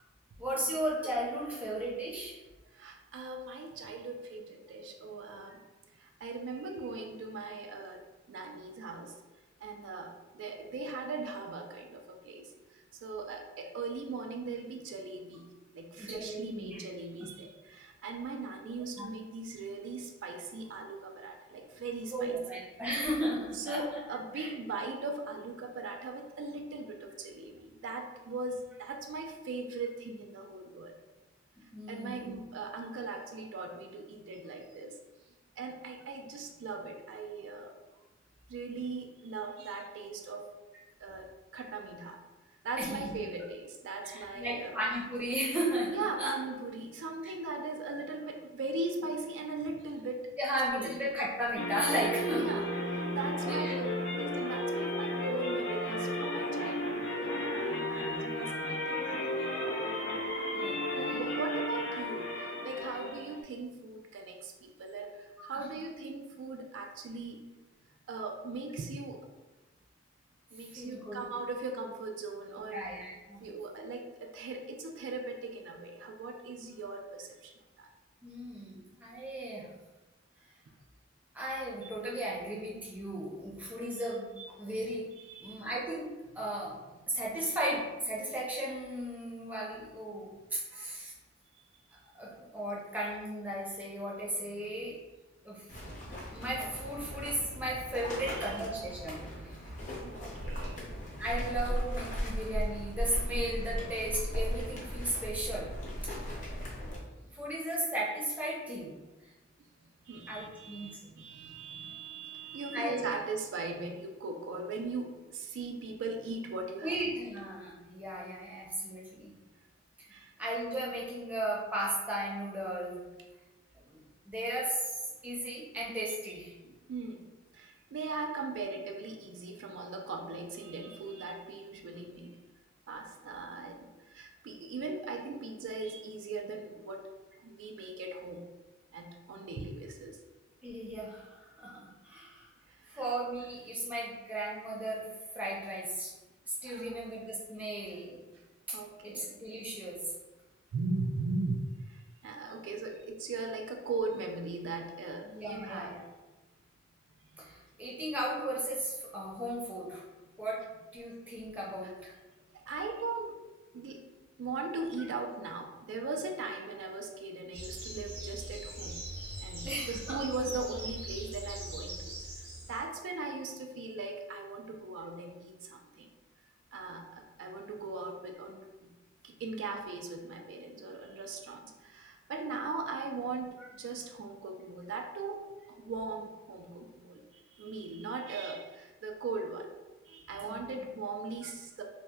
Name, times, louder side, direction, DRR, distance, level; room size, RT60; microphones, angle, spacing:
voice 1, 0.4-2.4 16.0-16.8 17.2-17.3 19.0-19.1 22.1-24.0 24.4-24.5 31.7-32.3 42.8-43.2 44.0-45.9 46.2-46.3 50.4-52.4 53.5-53.8 60.5-61.0 65.5-65.6 70.7-71.3 72.7-73.5 78.2-79.7 81.3-85.1 85.4-86.1 86.4-86.7 87.1-91.1 92.1-94.9 95.5-95.7 96.3-99.6 101.2-105.7 107.3-109.0 110.3-111.0 112.7-113.1 116.8-119.4 120.4-123.1 123.9-124.9 125.2-126.5 140.6-141.8 142.0-142.5 143.0-145.1 145.3-146.1 146.6-148.2 148.7-148.8 149.0-150.0 155.2-156.0 157.4-160.0 160.4-160.6 160.9-162.1 169.6-170.2 183.6-183.7 190.4-190.6, right 1 dB, 10° right, -5 dB, 0.5 m, -36 dB
voice 2, 2.7-5.6 6.0-8.0 8.3-9.1 9.6-15.5 15.7-22.4 23.5-30.9 31.9-35.0 35.6-37.7 38.5-40.5 41.0-42.2 42.6-44.8 45.9-50.3 50.7-50.9 52.3-59.5 60.9-67.5 68.1-69.2 70.5-72.9 73.4-77.9 85.2-85.6 90.7-91.0 94.4-94.9 98.1-98.6 100.0-100.8 110.0-117.3 120.1-120.3 125.3-125.4 126.6-132.4 132.9-137.0 137.4-138.4 138.9-140.2 142.7-143.1 146.7-147.0 148.7-149.3 150.7-155.9 161.8-161.9 162.7-163.3 163.7-164.0 164.4-169.0 169.4-172.1 172.7-176.1 176.7-178.9 179.2-189.7 190.1-191.8, right 3 dB, 80° right, 3 dB, 0.3 m, -39 dB
sound 1, 51.5-63.4, left 1 dB, 80° left, 0.6 m, -34 dB
sound 2, 95.7-107.0, equal, 40° left, 0.5 m, -37 dB
sound 3, 167.5-172.8, right 1 dB, 55° right, 0.8 m, -42 dB
2.7 x 2.0 x 2.2 m, 1.1 s
head